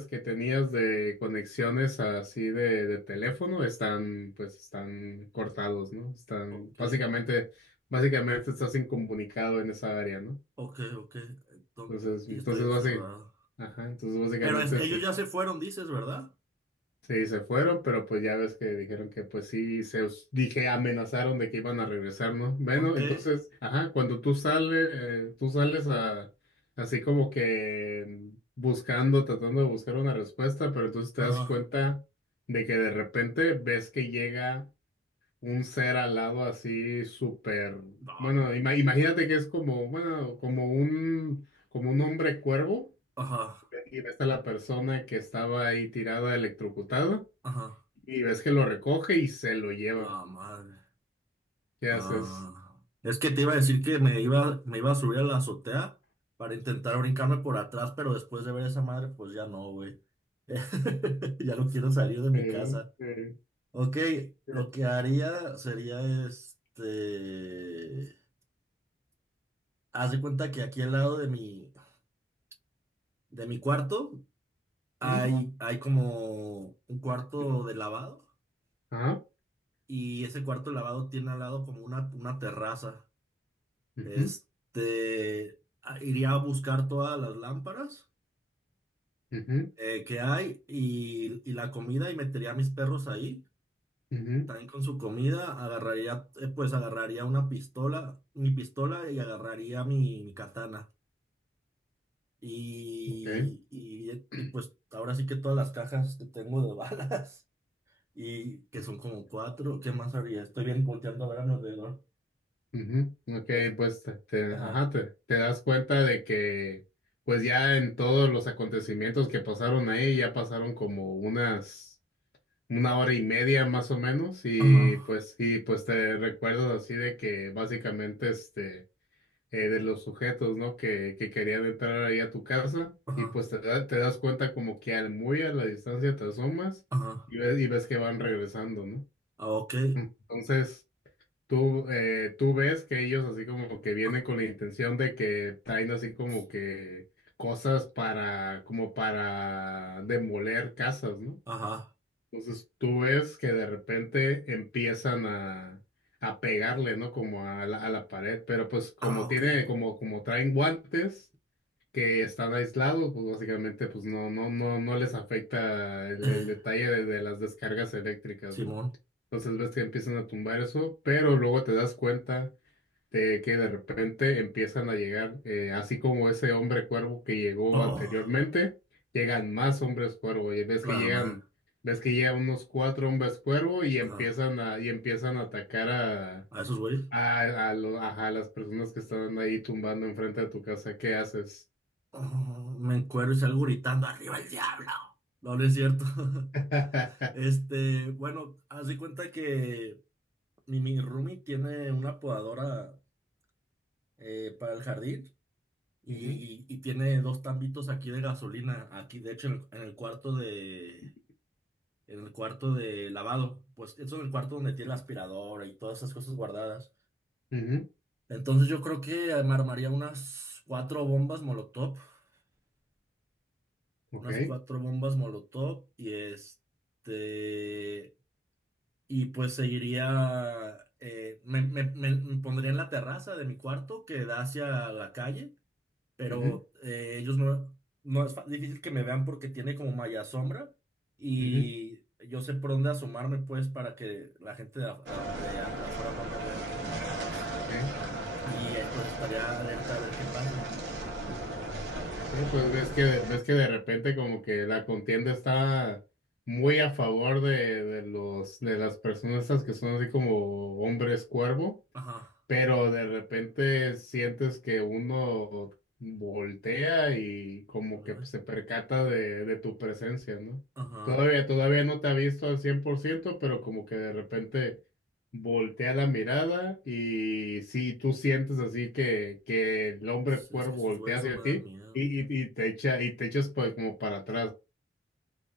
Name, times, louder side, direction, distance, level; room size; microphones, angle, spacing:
voice 1, 0.0-10.4 11.9-13.0 13.6-14.8 17.1-26.3 26.8-32.0 32.5-34.6 35.4-37.9 38.2-41.4 41.7-42.8 43.9-47.2 48.1-50.1 51.8-52.4 62.3-63.3 75.0-75.2 78.9-79.2 84.0-84.3 89.3-89.7 94.1-94.5 103.2-103.5 104.3-104.5 112.7-116.8 117.3-121.9 122.7-128.8 129.5-132.9 133.2-136.8 137.3-139.0 140.0-140.1 140.3-140.8 141.5-147.0 147.4-151.4 152.3-155.8 156.2-161.2 161.9-168.7 169.3-172.5 173.1-178.7 179.1-181.4 181.8-186.4 187.1-191.6 196.5-197.3 206.1-206.4 217.5-217.8 224.3-224.5 236.3-236.6 241.5-241.6 247.7-247.9 252.3-256.0 256.5-261.7 262.5-265.7 266.0-270.6 271.0-274.7 275.3-281.6 281.9-284.5, left 1 dB, 55° left, 0.5 m, -29 dB
voice 2, 6.5-7.0 10.6-11.9 12.3-13.2 14.4-16.3 22.8-23.2 31.2-31.5 38.0-38.4 43.2-43.7 47.4-47.7 50.0-50.8 51.9-52.8 53.0-55.9 56.4-60.0 60.5-62.9 63.7-66.5 66.8-68.1 69.9-71.9 73.3-74.2 75.0-78.2 79.9-83.0 84.0-84.4 84.7-85.5 85.8-88.0 89.8-93.4 94.5-100.9 102.4-107.4 108.2-112.0 113.5-113.7 114.5-114.8 124.6-125.1 133.1-133.4 136.9-137.3 139.4-140.1 144.0-144.2 151.5-151.9 159.0-159.6 166.2-166.6 168.5-168.9 177.7-178.3 180.8-181.4 184.0-184.3 186.5-187.1 192.1-195.1 195.4-196.5 197.3-200.0 200.7-203.0 204.2-205.3 206.1-211.1 212.1-216.9 218.3-222.2 224.2-226.5 227.0-228.1 229.1-235.5 236.2-237.7 238.0-240.7 241.2-246.7 247.3-247.5 248.4-250.7 261.9-262.3 267.9-268.3 270.8-271.1 280.5-280.7 280.9-282.0, right 1 dB, 15° right, 0.4 m, -32 dB
sound 1, 245.1-253.4, right 1 dB, 75° right, 0.7 m, -36 dB
2.4 x 2.2 x 2.4 m
head